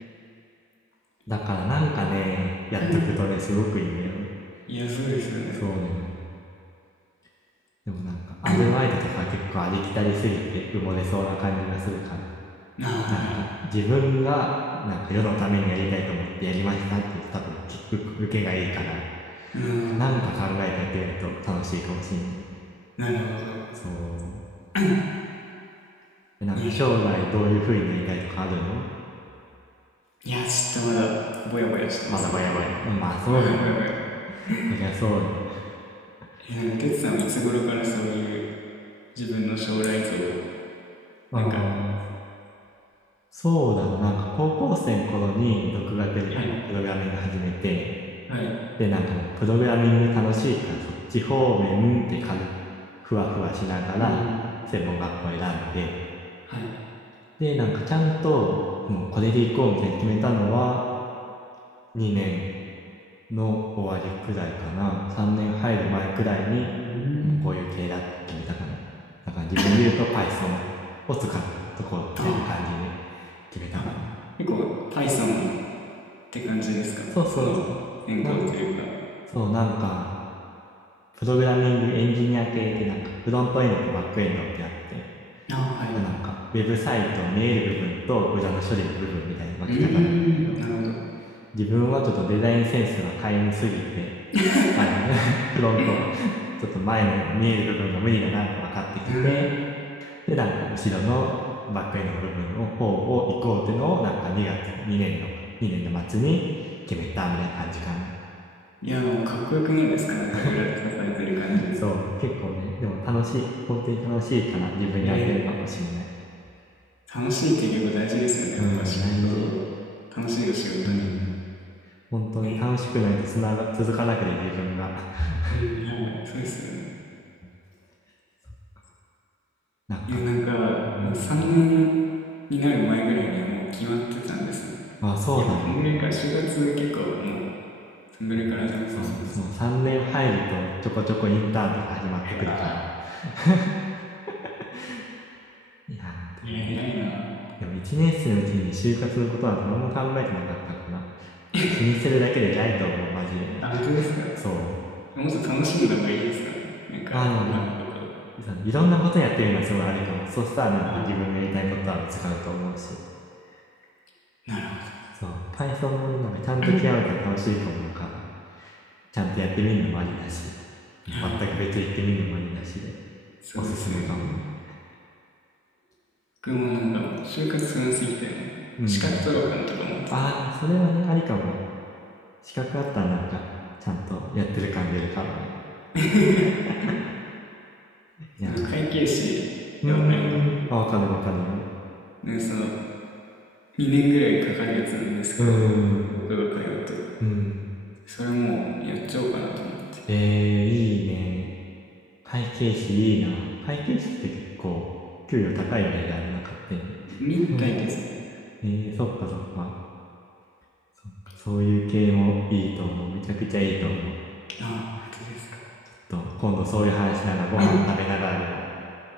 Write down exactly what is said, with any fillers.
だからなんかねやっとくとねすごくいいんだよ。いやそうですよね。そうね。でもなんかアルバイトとか結構ありきたりすぎて埋もれそうな感じがするから、なんか自分がなんか世のためにやりたいと思ってやりましたって多分結局受けがいいから、うん、なんか考えてやってると楽しいかもしれない。なるほど。そうなんか将来どういう風になりたいとかあるの？いやちょっとまだぼやぼやしてます。まだぼやぼや。まあそうだよね。いやそうね。てつさんはいつ頃からそういう自分の将来像なんかそうだな、なんか高校生の頃に独学でプログラミング始めて、はい、でなんかプログラミング楽しいからそっち方面って軽くふわふわしながら専門学校を選んで、はい、でなんかちゃんともうこれで行こうみたいに決めたのはにねんの終わりくらいかな。さんねん入る前くらいにこういう系だって決めたかな。だから自分で言うと Python を使うところっていう感じで決めたかな。結構 Python って感じですか？そうそう専攻っていうかそうなんかプログラミングエンジニア系でなんかフロントエンドとバックエンドってあって、あ、はい、なんかウェブサイト見える部分と裏の処理の部分みたいな分け方なんだけど、なるほど。自分はちょっとデザインセンスが皆無すぎてあのフロントちょっと前の見える部分が無理だなと分かってきて、でなんか後ろのバックエンドの部分の方を行こうっていうのをなんかにがつにねんのにねんの末に決めたみたいな感じかな。いやもうかっこよくないですかね、グラフィックされてる感じ。そう結構ね、でも楽しい、本当に楽しいかな、自分にやってるかもしれない。楽しいっていうの大事ですよね、うん、楽しいお仕事に。本当に楽しくないとつなが続かなくて自分がそうですよね。なんかいやなんか、うん、さんねんになる前ぐらいにはもう決まってたんです。あ、そうなんだ。こんぐらいからしがつ結構もうそんぐらいからそうそうそうさんねん入るとちょこちょこインターンとか始まってくるからいやいや偉いな。でもいちねん生のうちに就活のことは何も考えてなかったかな。気にするだけでないと思う、マジで。あ、本当ですか？そう。もっと楽しんだ方がいいですか？なんか、あのいろんなことやってるのはすごいあるかも。そうしたらなんか自分のやりたいことは使うと思うし。なるほど。そう。Python もなんかちゃんと極めたら楽しいかもなんか、ちゃんとやってみるのもありだし、全く別に行ってみるのもありだしで、おすすめかも。僕もなんか、就活するすぎて、資格取ろうかなとか思って。ああ、それはね、ありかも。資格あったらなんか、ちゃんとやってる感じるかもね。いや会計士ではないの。あ、わかるわかる。ね、その、にねんぐらいかかるやつなんですけど、僕が通うと。うん。それもやっちゃおうかなと思って。えー、いいね。会計士いいな。会計士って結構、給料高いみたいなのなかったよね。みたいですね。えー、そっかそっか。そっか、そういう系もいいと思う。めちゃくちゃいいと思う。ああ、本当ですか。ちょっと今度そういう話ならご飯食べながら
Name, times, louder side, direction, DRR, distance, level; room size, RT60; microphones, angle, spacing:
voice 1, 1.3-4.3 5.6-6.3 7.9-12.3 13.1-19.0 19.3-19.6 20.0-22.4 23.8-24.4 26.4-28.9 32.1-33.8 34.3-35.7 36.3-36.4 41.3-41.9 43.3-46.3 46.7-47.9 48.8-52.5 53.0-54.2 54.7-56.0 57.4-60.8 61.9-62.5 63.3-66.7 67.2-68.8 69.3-70.6 71.1-74.1 77.1-77.8 78.2-78.4 79.3-80.1 81.1-85.0 85.9-90.1 90.5-90.6 91.5-94.1 94.8-96.3 96.6-99.5 100.0-101.4 101.7-105.3 105.6-108.1 110.2-110.6 111.3-116.1 118.6-119.5 120.8-121.4 122.1-125.6 126.4-126.5 129.9-130.3 130.9-131.3 135.0-135.9 139.0-143.7 144.3-145.0 145.9-147.1 147.6-151.3 151.8-154.1 154.4-154.8 157.1-157.7 158.4-163.0 165.2-168.2 168.6-168.8 169.1-170.4 171.1-172.9 173.6-174.7 178.8-179.2 180.1-181.6 182.4-183.4 183.8-185.5 186.9-187.0 188.2-188.7 189.8-191.7 195.4-196.1 197.2-197.6 200.1-201.5 202.2-204.9 205.3-207.2 207.5-207.7 208.6-209.7 211.4-214.1 214.9-215.1 216.1-218.6, equal, 15° left, -2 dB, 0.9 m, -25 dB
voice 2, 4.7-5.6 8.5-8.6 12.8-13.3 19.5-20.3 23.0-23.6 24.7-25.0 26.5-26.9 30.2-31.2 31.5-32.5 33.3-33.9 34.5-34.8 36.4-38.4 39.2-40.4 41.3-41.6 46.3-46.5 48.3-48.5 54.0-54.4 56.5-56.7 66.8-67.5 69.6-69.8 72.2-72.6 73.7-73.9 74.4-75.5 76.3-77.1 77.4-77.6 78.1-78.9 85.5-86.0 89.7-91.0 94.3-94.9 95.8-96.0 99.1-99.5 108.8-110.7 111.0-111.7 115.0-115.4 117.1-119.6 120.1-121.1 122.4-122.6 125.5-126.9 130.1-132.0 132.5-134.6 135.4-137.4 138.2-139.4 142.2-142.8 146.4-147.3 151.5-151.8 153.6-154.3 155.2-158.0 160.9-161.0 164.5-164.9 166.6-166.8 171.1-171.4 173.5-174.4 176.4-178.5 178.9-180.1 185.9-186.5 186.8-186.9 188.4-189.4 189.9-190.3 192.2-192.7 193.8-195.6 195.9-197.0 198.1-200.0 207.2-208.1 214.6-215.6 217.6-217.8, equal, 70° left, -2 dB, 1.8 m, -25 dB
13.5 x 7.7 x 5.5 m, 2.6 s
head